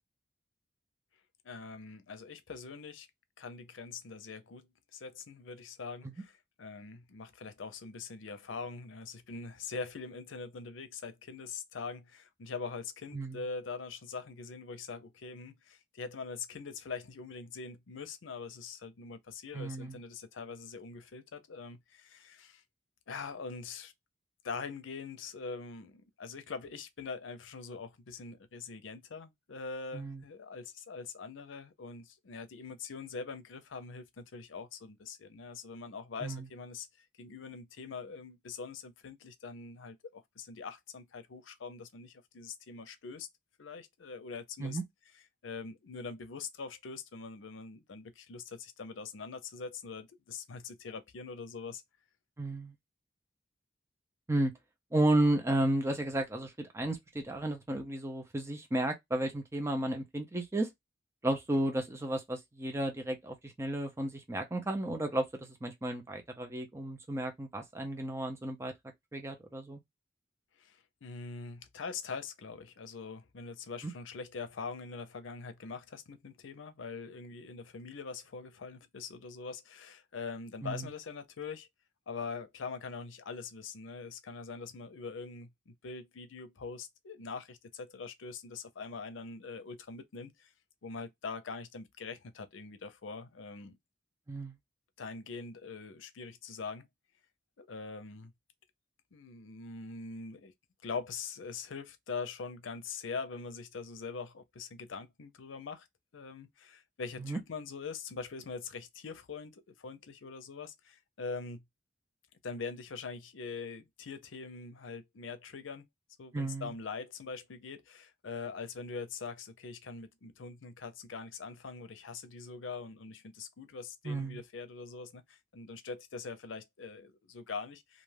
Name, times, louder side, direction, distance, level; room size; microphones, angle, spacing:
voice 1, 1.4-3.1 3.4-22.6 23.1-23.9 24.4-43.3 43.6-44.8 45.4-51.8 70.6-81.7 82.1-90.5 90.8-93.8 95.0-96.9 97.6-98.3 99.1-100.5 100.8-105.9 106.1-111.6 112.4-115.8 116.2-128.0, left 4 dB, 85° left, 0.5 m, -43 dB
voice 2, 19.5-20.0 29.9-30.2 36.2-36.4 44.6-44.8 52.4-52.7 54.3-54.5 54.9-60.7 61.2-68.7 69.1-69.8 80.6-80.9 94.3-94.5 107.2-107.4 116.3-116.7 124.0-124.4, right 1 dB, 15° right, 0.5 m, -33 dB
2.5 x 2.3 x 3.2 m
head